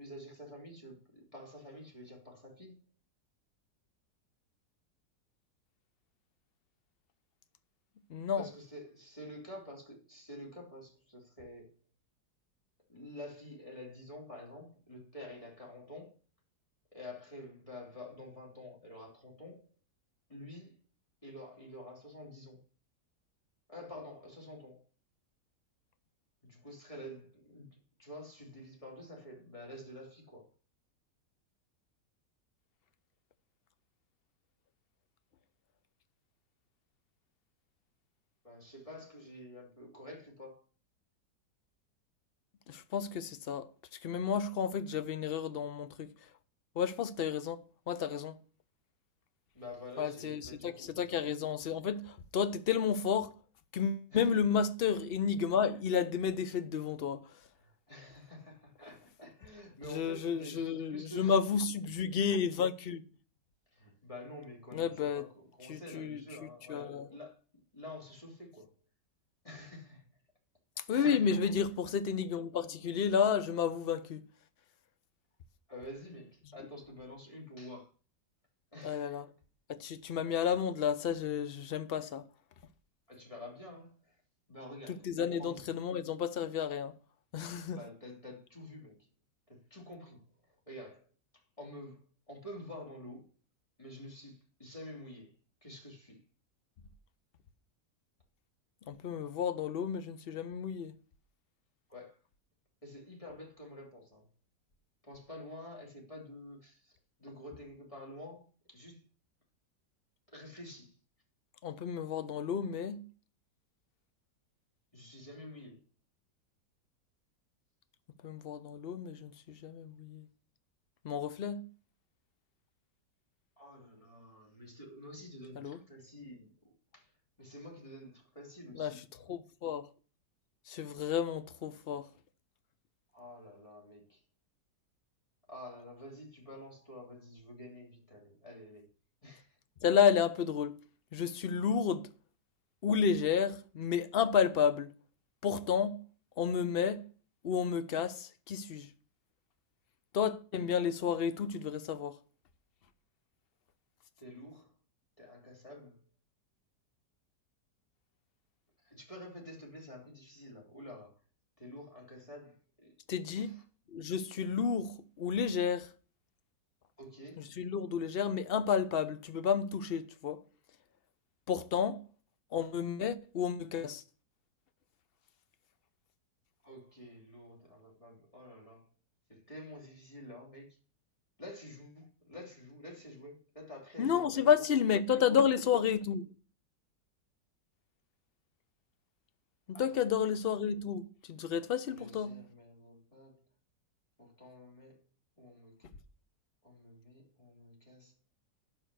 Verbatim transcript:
Usage avec sa famille, tu veux, par sa famille, tu veux dire par sa fille? Non. Parce que c'est c'est le cas parce que c'est le cas parce que ce serait la fille, elle a dix ans par exemple, le père il a quarante ans, et après bah, va- dans vingt ans elle aura trente ans, lui il aura, il aura soixante-dix ans. Ah pardon, soixante ans. Du coup, ce serait la- tu vois, si tu le divises par deux, ça fait bah, l'âge de la fille quoi. Bah, je sais pas, est-ce que j'ai un peu correct ou pas? Je pense que c'est ça. Parce que même moi, je crois en fait que j'avais une erreur dans mon truc. Ouais, je pense que t'as eu raison. Ouais, t'as raison. Bah voilà, Ouais, c'est c'est bah, c'est du toi, qui- c'est coup. toi qui as raison. C'est, en fait, toi, t'es tellement fort que même le master Enigma, il a des des défaites devant toi. Mais en Je, fait, je, mais c'est je, plus je que m'avoue subjugué et vaincu. bah non, mais qu'on a Ouais, toujours bah, pas co- tu, commencé là, le tu, jeu, tu, hein. tu as... Là, là, là, on s'est chauffé, quoi. Oui, oui, mais je veux dire, pour cette énigme en particulier, là, je m'avoue vaincu. Ah, vas-y, mec. Attends, je te balance une pour voir. Ah là là. Ah, tu, tu m'as mis à l'amende, là. Ça, je, je- j'aime pas ça. Ah, tu verras bien, hein. Bah, Toutes regarde. tes années En... d'entraînement, elles ont pas servi à rien. Bah, t'as, t'as tout vu, mec. T'as tout compris. Regarde. On me... on peut me voir dans l'eau, mais je ne suis jamais mouillé. Qu'est-ce que je suis? On peut me voir dans l'eau, mais je ne suis jamais mouillé. Ouais. Et c'est hyper bête comme réponse, hein. Pense pas loin, essaie pas de, de grotter quelque part loin. Juste réfléchis. On peut me voir dans l'eau, mais... Je suis jamais mouillé. On peut me voir dans l'eau, mais je ne suis jamais mouillé. Mon reflet? Oh là là, mais je te- moi aussi je te donne des trucs Allô? faciles. Mais c'est moi qui te donne des trucs faciles Là, je suis aussi. trop fort. Je suis vraiment trop fort. Oh là là, mec. Ah là là, vas-y, tu balances toi, vas-y, je veux gagner vite, allez, allez, allez. Celle-là, elle est un peu drôle. Je suis lourde ou légère, mais impalpable. Pourtant, on me met ou on me casse. Qui suis-je? Toi, t'aimes bien les soirées et tout, tu devrais savoir. T'es lourd, t'es incassable. Tu peux répéter s'il te plaît, c'est un peu difficile là. Oula, t'es lourd, incassable. et- Je t'ai dit, je suis lourd ou légère. Ok, Je suis lourde ou légère, mais impalpable. Tu peux pas me toucher, tu vois. Pourtant, on me met ou on me casse. ok, lourd, incapable. Oh là là, c'est tellement difficile là, mec. Là tu joues, là tu joues, là tu sais jouer. Là t'as appris à jouer Non, c'est avec moi. facile, mec. Toi, t'adores les soirées et tout. Toi qui adores les soirées et tout. Tu devrais être facile pour toi. Légère mais incapable. Pourtant on me met ou on me, on me met ou on me casse.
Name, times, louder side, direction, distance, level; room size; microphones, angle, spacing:
voice 1, 0.0-2.8 8.4-11.8 12.9-16.1 16.9-19.7 20.3-20.8 21.2-22.6 23.7-24.8 26.4-30.5 38.4-40.6 49.5-51.2 54.1-54.3 57.6-61.4 63.7-68.7 69.4-70.0 70.9-71.3 75.7-77.9 78.7-79.2 83.1-84.2 84.5-85.1 85.4-85.7 87.7-89.1 89.5-93.3 93.8-95.3 95.6-96.2 101.9-102.2 102.8-104.3 105.0-109.0 110.3-110.9 114.9-115.8 123.6-127.1 127.4-129.0 133.1-134.2 135.5-138.9 139.2-139.6 154.2-154.7 155.2-156.0 158.8-161.1 161.6-163.0 163.3-163.6 167.0-167.5 176.6-178.9 179.3-180.8 181.4-184.4 189.7-190.0 191.9-193.4 194.2-195.0 195.4-195.9 196.6-198.1, left 1 dB, 20° left, 3.1 m, -49 dB
voice 2, 8.1-8.5 42.7-43.7 44.0-46.1 46.8-47.6 47.9-48.3 50.0-53.3 53.7-57.2 59.8-63.0 64.7-65.3 65.7-66.2 66.7-67.1 70.9-74.2 78.8-79.3 79.7-82.3 84.9-86.9 87.3-87.8 98.8-100.9 111.6-113.1 118.2-120.3 121.0-121.7 125.6-125.8 128.7-129.9 130.7-132.1 139.8-140.8 141.1-142.1 142.8-144.9 145.4-146.0 146.4-147.1 147.4-148.9 150.1-152.2 163.1-163.6 163.9-165.9 167.6-170.4 171.5-172.0 172.5-174.0 184.0-186.3 189.8-192.4, left 7 dB, 50° left, 0.7 m, -31 dB
11.5 x 5.7 x 6.2 m
omnidirectional pair, 1.9 m